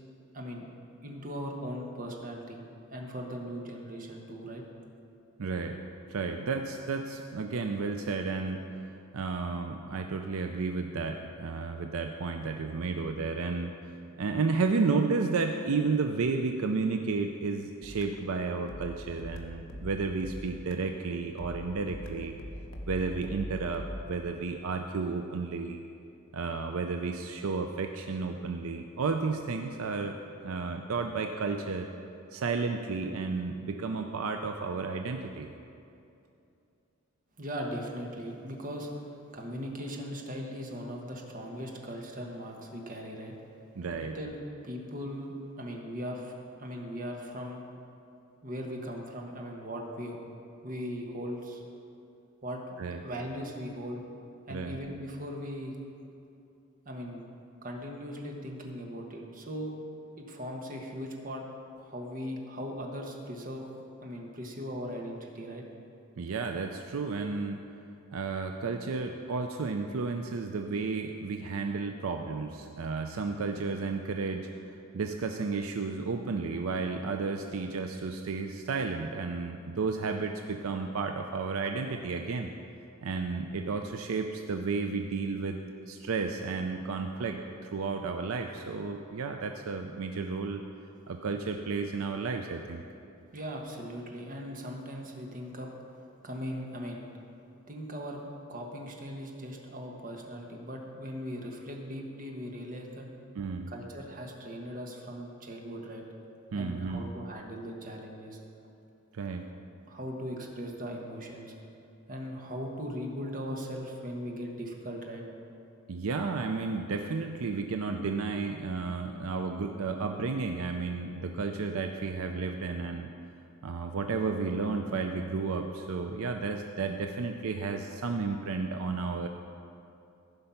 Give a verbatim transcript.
I mean, into our own personality and for the new generation too, right? Right, right. That's that's again well said, and um, I totally agree with that uh, with that point that you've made over there. And, and and have you noticed that even the way we communicate is shaped by our culture, and whether we speak directly or indirectly, whether we interrupt, whether we argue openly, uh, whether we show affection openly, all these things are uh, taught by culture silently and become a part of our identity. Yeah, definitely. Because communication style is one of the strongest cultural marks we carry, right? We Right, tell people, I mean, we are, f- I mean, we are from where we come from. I mean, what we we hold, what right, values we hold, and even right, before we, I mean, continuously thinking about it. So it forms a huge part how we how others preserve. I mean, perceive our identity, right? yeah, that's true. And uh, culture also influences the way we handle problems. Uh, some cultures encourage discussing issues openly, while others teach us to stay silent. And those habits become part of our identity again. And it also shapes the way we deal with stress and conflict throughout our life. So, yeah, that's a major role a culture plays in our lives, I think. Yeah, absolutely. And sometimes we think of coming, I mean, think our copying style is just our personality. But when we reflect deeply, we realize that culture Mm. has trained us from childhood, right? And how to Mm-hmm. handle the challenges, Right. how to express the emotions, and how to rebuild ourselves when we get difficult, right? Yeah, I mean, definitely we cannot deny uh, our gr- uh, upbringing. I mean, the culture that we have lived in and uh, whatever we learned while we grew up. So, yeah, that's, that definitely has some imprint on our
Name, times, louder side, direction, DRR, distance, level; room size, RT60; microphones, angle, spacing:
voice 1, 0.3-0.7 1.0-2.6 2.9-4.6 37.4-43.3 44.0-44.4 44.6-46.3 46.6-47.7 48.4-50.2 50.6-51.6 52.4-52.8 53.0-54.0 54.5-55.8 56.8-57.2 57.6-59.7 60.2-61.5 61.8-65.6 93.3-95.7 96.2-97.1 97.7-98.2 98.5-103.1 103.7-106.0 106.5-108.4 109.9-111.5 112.1-115.2, equal, 40° right, 1 dB, 1.2 m, -39 dB
voice 2, 5.4-5.8 6.1-8.8 9.1-22.4 22.9-25.8 26.3-30.2 30.4-31.9 32.3-35.5 43.8-44.2 52.8-53.0 54.5-54.8 66.2-67.6 68.1-74.5 74.9-82.5 83.0-85.6 85.9-90.6 91.1-92.8 103.4-103.7 106.5-107.1 109.1-109.5 115.9-123.1 123.6-129.3, right 4 dB, 75° right, 5 dB, 0.5 m, -32 dB
sound 1, 17.8-21.0 21.4-24.0, equal, 70° left, 1.0 m, -42 dB
14.5 x 5.5 x 5.7 m, 2.7 s
head